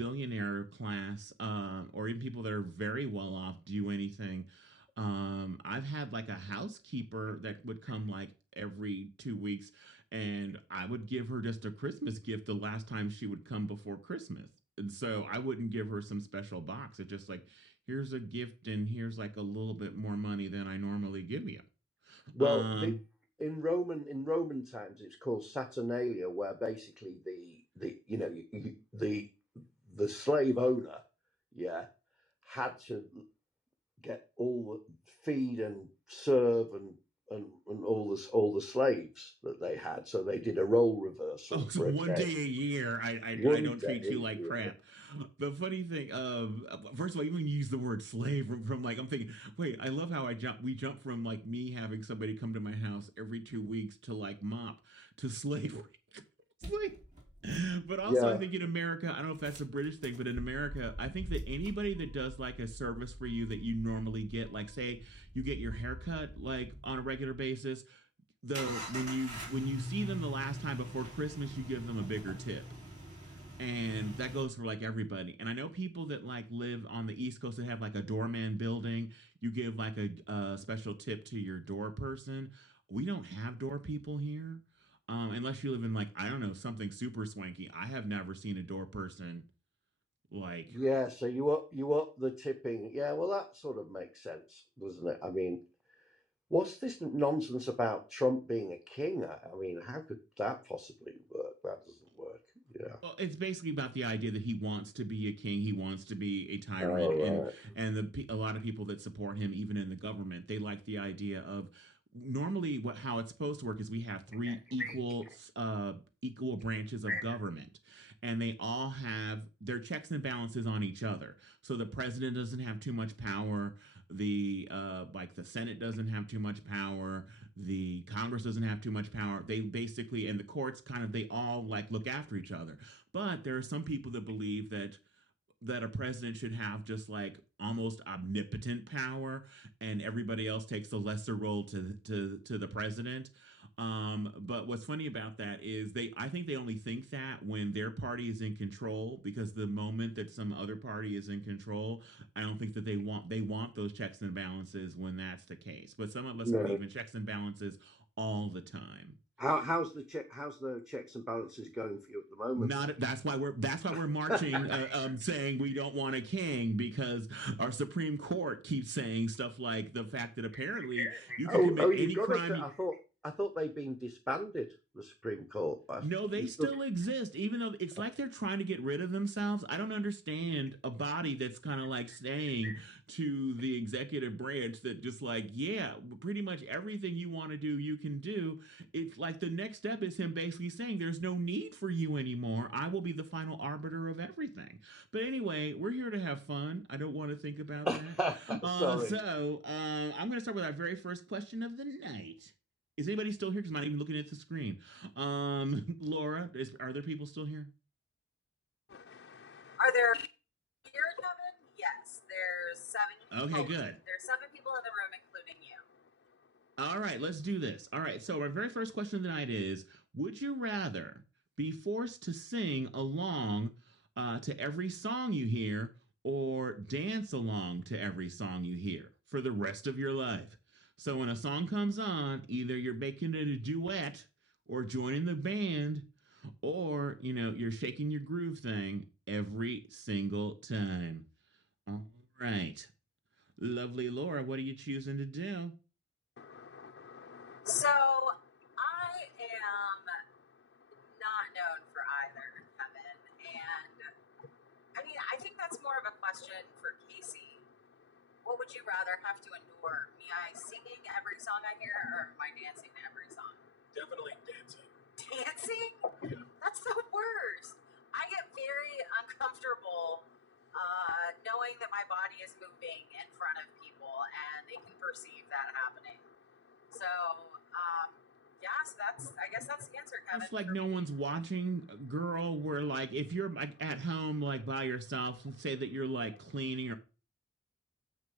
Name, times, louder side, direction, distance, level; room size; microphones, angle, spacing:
voice 1, 0.0-8.3 8.6-14.5 14.8-21.6 22.1-23.0 41.5-55.9 56.1-56.2 56.7-56.9 57.4-68.0 68.4-72.6 73.6-84.6 85.1-89.4 90.3-90.8 103.0-134.9 135.6-137.3 137.6-159.1 159.5-159.6 162.5-172.7 176.0-202.5 203.0-207.7 213.3-214.0 216.8-221.2 221.6-225.9 226.2-230.5 230.7-234.2 234.7-236.0 236.3-241.2 241.9-242.1 242.4-242.9 243.6-245.7 280.3-286.9, right 2 dB, 85° right, 0.9 m, -37 dB
voice 2, 22.3-22.9 23.4-29.3 29.6-31.0 31.5-31.9 32.5-33.2 34.0-34.8 35.2-36.9 37.3-42.3 43.3-44.5 58.1-58.4 90.7-95.6 96.5-102.4 102.7-103.0 106.8-107.5 114.5-115.0 117.1-117.2 156.4-156.8 159.4-162.7 164.3-164.9 170.5-170.6 170.9-173.0 173.2-174.7 174.9-176.1 176.4-176.7 182.6-182.7 197.8-199.1, equal, 5° right, 0.9 m, -34 dB
sound 1, 56.6-58.3 59.3-67.5 68.5-74.4, equal, 45° right, 3.3 m, -44 dB
voice 3, 208.9-210.3 210.9-213.7 214.1-215.8 246.4-250.4 250.9-254.6 254.9-270.4 270.7-276.4 276.7-280.5 280.9-281.0, left 6 dB, 70° left, 0.4 m, -37 dB
7.5 x 6.4 x 5.4 m
head